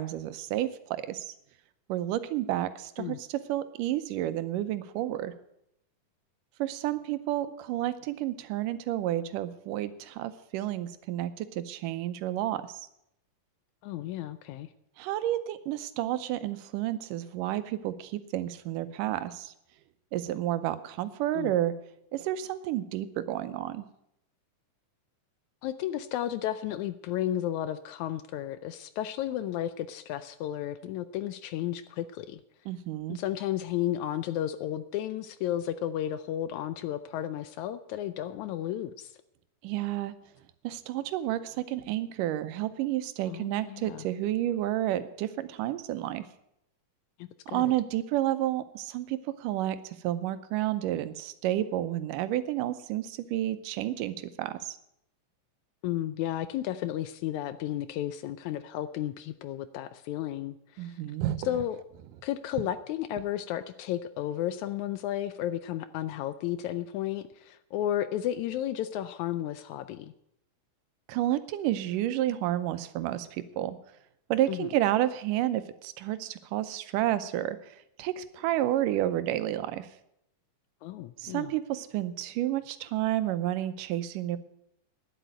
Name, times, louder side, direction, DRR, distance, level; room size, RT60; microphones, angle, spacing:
voice 1, 0.0-1.3 1.9-5.3 6.6-12.9 15.0-19.5 20.1-21.7 22.1-23.9 32.7-33.2 39.6-40.1 40.6-46.3 47.5-54.8 60.8-61.4 71.1-73.8 74.3-79.9 81.2-84.4, right 13 dB, 85° right, 12 dB, 2.3 m, -30 dB
voice 2, 13.8-14.7 21.4-21.5 25.6-32.4 33.1-39.1 43.3-44.1 47.2-47.7 55.8-61.0 61.5-61.8 62.2-70.1 74.5-74.7 80.8-81.5, left 12 dB, 80° left, 13 dB, 1.8 m, -33 dB
10.5 x 8.2 x 8.9 m, 0.78 s
omnidirectional pair, 3.7 m